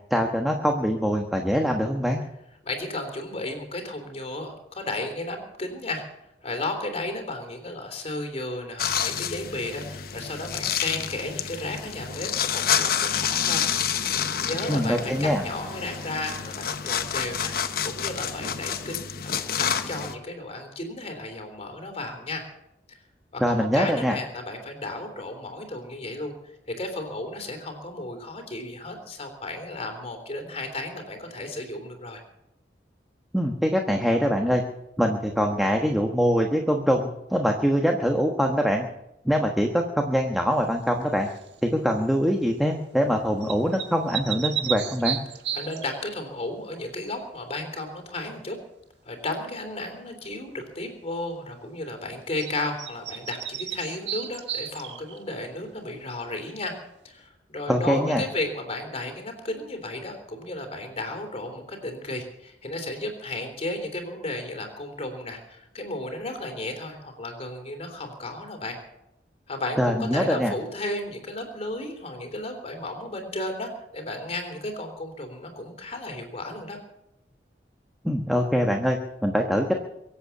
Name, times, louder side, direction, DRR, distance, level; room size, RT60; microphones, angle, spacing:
voice 1, 0.1-2.2 14.7-15.4 23.4-24.2 33.3-34.6 35.0-38.9 39.2-41.3 41.6-45.2 57.7-58.2 69.8-70.5 78.0-79.8, equal, ahead, 2 dB, 1.3 m, -23 dB
voice 2, 2.6-6.1 6.4-13.6 14.4-17.5 17.8-22.4 22.9-23.0 23.3-32.2 45.5-48.6 49.1-56.7 57.0-68.8 69.5-76.8, left 2 dB, 35° left, 5 dB, 3.4 m, -34 dB
sound 1, 8.8-20.1, left 8 dB, 55° left, 1.0 m, -28 dB
sound 2, 41.3-41.6 43.4-46.0 52.4-52.5 52.8-55.2, right 10 dB, 90° right, 1.5 m, -32 dB
23.5 x 8.5 x 7.1 m, 0.85 s
head